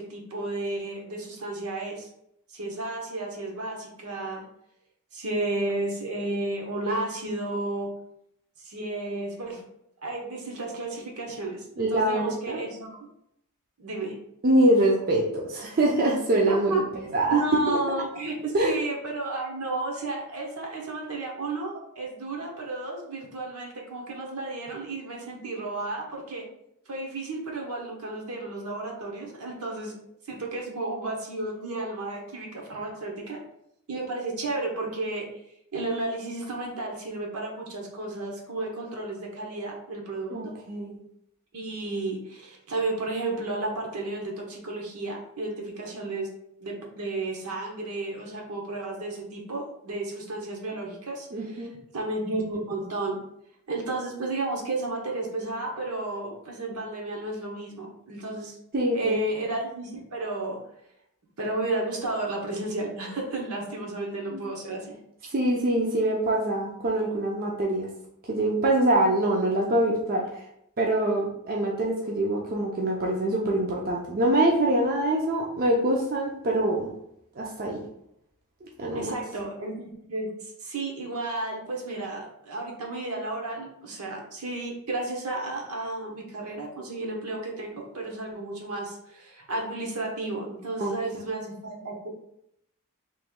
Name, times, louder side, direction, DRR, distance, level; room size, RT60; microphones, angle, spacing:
voice 1, 0.0-2.1 2.5-4.4 5.1-7.9 8.6-9.6 10.0-13.0 13.8-14.2 16.4-26.4 26.9-30.0 30.2-33.4 33.9-35.3 35.7-40.5 41.5-46.3 46.6-51.7 51.9-53.2 53.7-58.6 58.9-60.6 61.4-64.9 66.3-66.4 78.9-92.1, right 2 dB, 75° right, 0 dB, 0.9 m, -32 dB
voice 2, 11.8-12.6 14.4-17.4 18.5-18.7 40.3-41.0 51.3-51.7 58.7-59.2 64.3-64.4 65.3-67.9 68.3-70.4 70.8-76.9 77.4-77.8 78.6-79.1 90.8-90.9, right 1 dB, 40° right, -2 dB, 0.5 m, -24 dB
3.0 x 3.0 x 3.6 m, 0.76 s
head